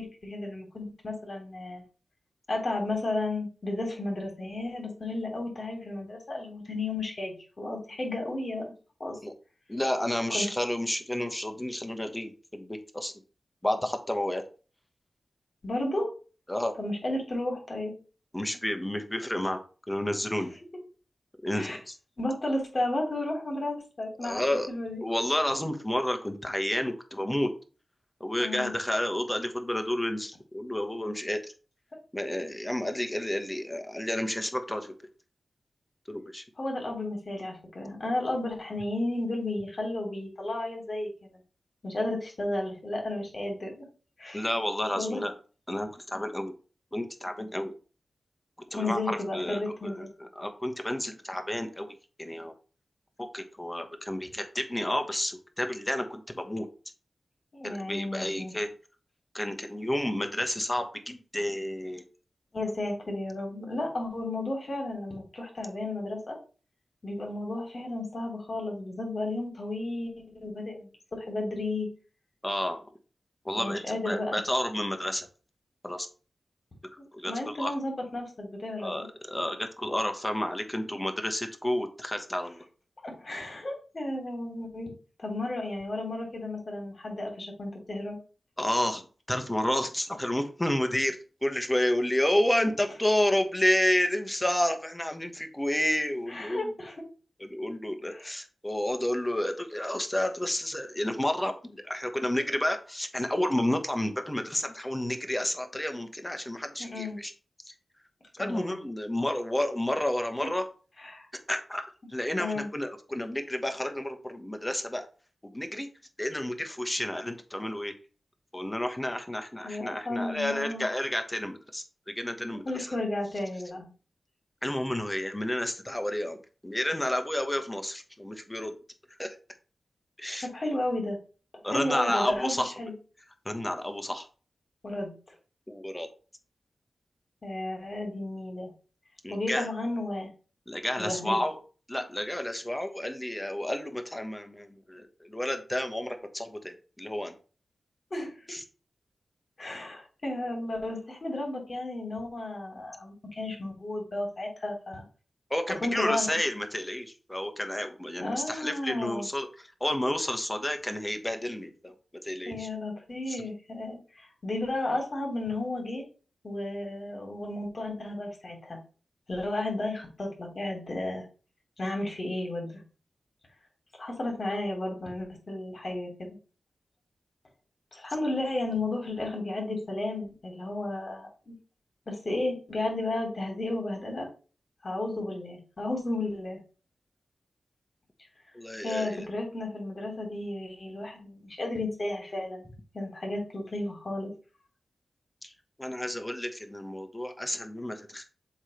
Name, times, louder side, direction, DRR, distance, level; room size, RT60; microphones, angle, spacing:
voice 1, 0.0-1.8 2.5-8.6 9.0-9.2 10.3-10.5 15.6-16.1 16.8-17.9 21.5-21.8 22.2-24.4 24.7-25.0 28.4-28.7 36.6-41.3 41.8-43.8 44.2-44.5 45.0-45.2 48.7-50.1 57.5-58.5 62.5-66.4 67.0-71.9 73.6-74.4 77.0-79.1 83.0-84.9 85.2-88.2 96.3-97.0 98.1-98.3 106.8-107.2 108.4-108.7 111.0-111.3 112.4-112.7 119.6-120.8 122.6-123.9 130.4-131.2 131.7-132.9 134.8-135.1 137.4-138.7 139.3-140.3 141.0-141.4 148.1-148.3 149.6-155.0 155.8-156.3 158.2-159.3 162.4-166.0 166.4-168.8 169.3-171.2 171.8-172.8 174.0-176.4 177.9-181.6 182.1-184.3 184.8-186.6 188.8-192.6 192.9-194.3, left 2 dB, 50° left, 1 dB, 2.9 m, -33 dB
voice 2, 9.7-13.1 13.6-14.4 16.5-16.7 18.3-19.6 19.9-20.5 21.4-22.0 24.2-24.7 25.0-27.5 28.2-31.5 32.1-34.9 36.1-36.4 44.3-45.3 45.7-46.5 46.9-47.7 48.7-51.9 52.2-52.5 53.3-56.7 57.6-58.7 59.3-62.0 72.4-72.8 73.4-75.3 75.8-76.1 77.1-77.7 78.8-82.6 88.6-89.0 89.3-96.7 97.4-107.3 108.3-110.6 111.5-111.8 112.1-115.1 115.4-115.9 116.2-117.9 118.5-122.7 124.6-126.4 126.6-128.7 129.2-129.3 130.2-130.5 131.6-132.7 133.4-134.3 135.7-136.1 139.2-139.7 140.7-141.5 141.9-147.3 148.5-148.6 155.5-159.5 159.8-161.9 162.2-162.7 163.3-163.4 188.5-189.3 195.4-195.5 195.8-198.2, left 1 dB, 15° left, 6 dB, 1.2 m, -30 dB
7.3 x 3.3 x 5.2 m, 0.37 s
wide cardioid pair, 70°, 0 cm